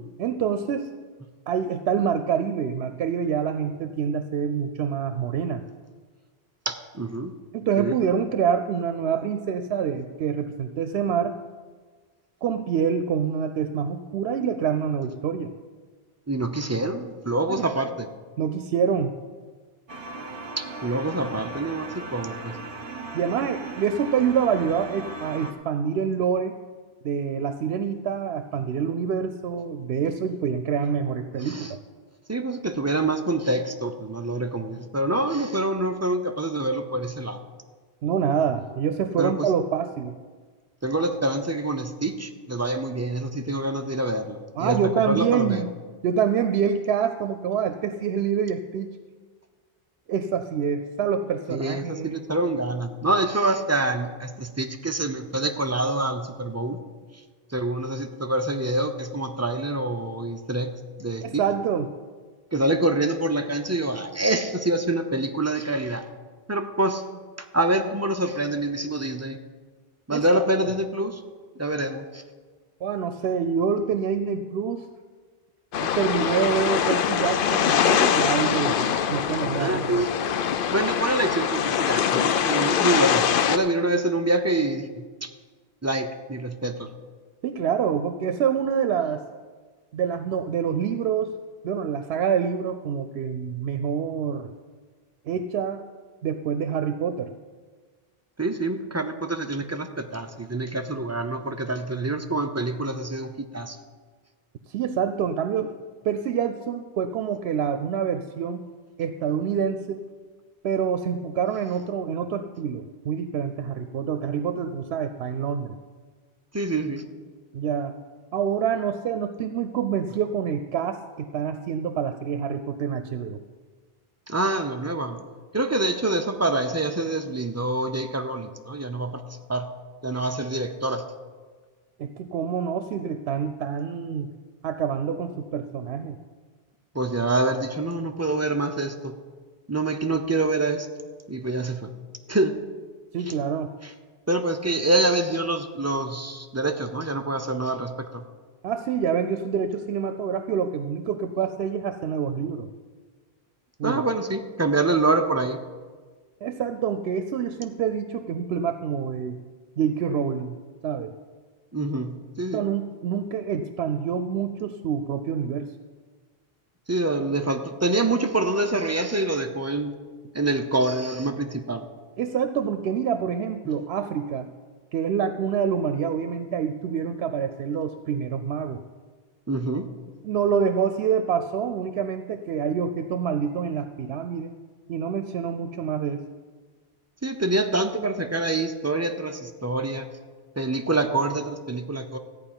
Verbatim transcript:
Entonces, ahí está el Mar Caribe. El Mar Caribe ya la gente tiende a ser mucho más morena. Uh-huh. Entonces sí. pudieron crear una nueva princesa de, que represente ese mar con piel, con una tez más oscura y le crearon una nueva historia. Y no quisieron, flojos aparte. No quisieron. Flojos aparte, no así como pues. Y además, eso te ayuda, va a ayudar a expandir el lore de La Sirenita, a expandir el universo de eso y podían crear mejores películas. Sí, pues que tuviera más contexto, pues, más lore como dices, pero no, no fueron, no fueron capaces de verlo por ese lado. No, nada, ellos se fueron pues, por lo fácil. Tengo la esperanza de que con Stitch les vaya muy bien, eso sí tengo ganas de ir a verlo. Ah, yo también, yo también vi el cast, como que, oh, este sí es el líder y Stitch. Esa sí es, a los personajes. Sí, esa sí le echaron ganas. No, de hecho, hasta, hasta Stitch que se me fue de colado al Super Bowl. Según, no sé si te tocó ese video, que es como tráiler o easter eggs de Stitch. Exacto. Que sale corriendo por la cancha y yo, ah, esta sí va a ser una película de calidad. Pero pues, a ver cómo nos sorprende el mismísimo Disney. ¿Valdrá la pena Disney Plus? Ya veremos. Bueno, no sé, yo tenía Disney Plus. Terminé Bueno, buena elección. Yo la miré una vez en un viaje y like, mi respeto. Sí, claro, porque esa es una de las de las no, de los libros, bueno, la saga de libros como que mejor hecha después de Harry Potter. Sí, sí, Harry Potter se tiene que respetar, sí, tiene que dar su lugar, ¿no? Porque tanto en libros como en películas ha sido un hitazo. Sí, exacto, en cambio Percy Jackson fue como que la, una versión estadounidense, pero se enfocaron en otro, en otro estilo, muy diferente a Harry Potter, porque Harry Potter, tú sabes, está en Londres. Sí, sí, sí. Ya, ahora no sé, no estoy muy convencido con el cast que están haciendo para la serie de Harry Potter en H B O. Ah, la nueva. Creo que de hecho de eso para esa ya se desblindó J K Rowling, ¿no? Ya no va a participar, ya no va a ser directora. Es que cómo no, si están tan acabando con sus personajes. Pues ya va a haber dicho, no, no puedo ver más esto, no, me, no quiero ver a esto, y pues ya se fue. Sí, claro. Pero pues que ella ya vendió los, los derechos, ¿no? Ya no puede hacer nada al respecto. Ah, sí, ya vendió sus derechos cinematográficos, lo que lo único que puede hacer ella es hacer nuevos libros. Ah, no. Bueno, sí, cambiarle el lore por ahí. Exacto, aunque eso yo siempre he dicho que es un problema como de J K Rowling, ¿sabes? Uh-huh. Sí, sí. No, nunca expandió mucho su propio universo. Sí, le faltó, tenía mucho por donde desarrollarse y lo dejó en, en el core, en el arma principal. Exacto, porque mira, por ejemplo, África, que es la cuna de la humanidad, obviamente ahí tuvieron que aparecer los primeros magos. Uh-huh. No lo dejó así de paso, únicamente que hay objetos malditos en las pirámides, y no mencionó mucho más de eso. Sí, tenía tanto para sacar ahí, historia tras historia, película corta tras película corta.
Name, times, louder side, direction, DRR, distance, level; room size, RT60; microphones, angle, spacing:
voice 1, 0.2-0.9 1.5-5.6 7.5-11.4 12.4-15.5 17.5-17.7 18.4-19.1 23.1-26.6 27.0-31.8 38.0-40.1 44.6-45.7 46.0-49.0 50.1-52.2 61.2-61.9 70.1-70.2 72.8-74.9 75.8-80.0 87.4-89.2 89.9-91.3 91.6-94.5 95.3-95.8 96.2-97.3 104.7-105.8 106.0-108.6 109.0-110.0 110.6-115.8 117.5-118.0 118.3-123.4 132.0-134.3 134.6-136.2 143.1-143.7 148.6-152.7 153.8-154.0 156.4-159.4 159.8-160.5 160.8-161.1 162.5-165.7 172.2-174.5 174.9-178.8 180.2-184.5 184.9-186.2, right 7 dB, 90° right, 9 dB, 0.8 m, -26 dB
voice 2, 6.7-7.3 7.8-7.9 16.3-18.1 20.8-22.6 31.4-31.7 32.3-37.4 39.2-39.5 40.8-45.6 51.5-56.8 57.5-60.7 61.0-61.4 62.5-66.0 66.5-67.0 67.4-69.4 70.1-71.2 71.6-72.2 79.6-80.1 80.7-85.3 85.8-86.9 98.4-103.8 116.5-117.0 124.3-125.2 125.5-129.2 129.5-129.7 130.0-131.0 136.9-139.1 139.7-140.9 141.3-141.9 142.3-142.5 143.8-143.9 144.3-148.2 153.8-155.6 161.7-162.7 166.9-169.9 170.3-171.8 179.5-179.9 187.2-190.1 190.6-192.2, right 2 dB, 20° right, 6 dB, 0.6 m, -26 dB
sound 1, 19.9-25.5, right 3 dB, 60° right, 1.2 m, -38 dB
sound 2, 75.7-83.6, left 8 dB, 65° left, 0.7 m, -23 dB
14.0 x 4.8 x 8.9 m, 1.5 s
omnidirectional pair, 1.0 m